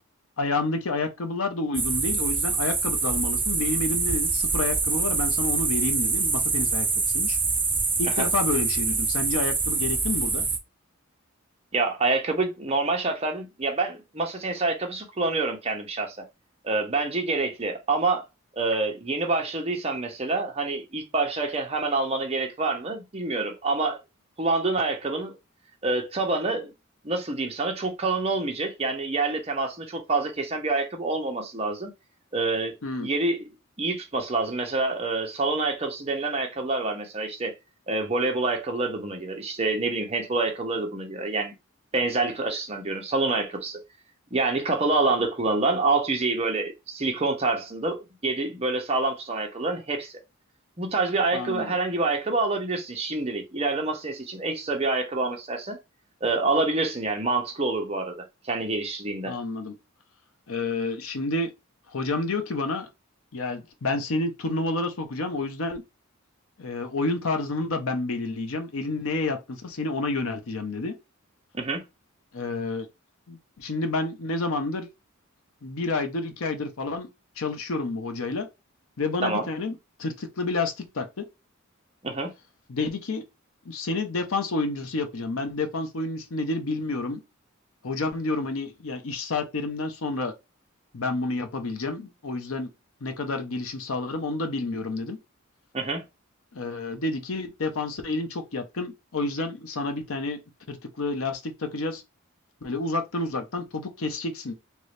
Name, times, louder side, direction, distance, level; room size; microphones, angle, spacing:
voice 1, 0.4-7.4 8.0-10.5 32.8-33.1 51.3-51.8 59.2-59.7 60.5-61.5 61.9-62.9 63.3-65.8 66.6-70.9 72.3-72.9 73.3-74.9 75.6-77.1 77.4-78.5 79.0-81.2 82.7-83.2 83.7-87.2 87.8-90.3 90.9-92.7 93.0-95.2 96.5-100.4 100.7-102.0 102.6-104.5, left 3 dB, 75° left, 0.7 m, -29 dB
sound 1, 1.7-10.6, right 4 dB, 10° right, 0.4 m, -25 dB
voice 2, 11.7-16.2 16.6-18.3 18.6-24.0 24.4-25.4 25.8-26.7 27.0-31.9 32.3-33.4 33.8-37.5 37.9-41.5 41.9-43.8 44.3-50.2 50.8-55.8 56.2-59.4 71.5-71.8 79.2-79.5 82.0-82.3 95.7-96.0, right 3 dB, 30° right, 0.8 m, -27 dB
2.9 x 2.6 x 3.2 m
head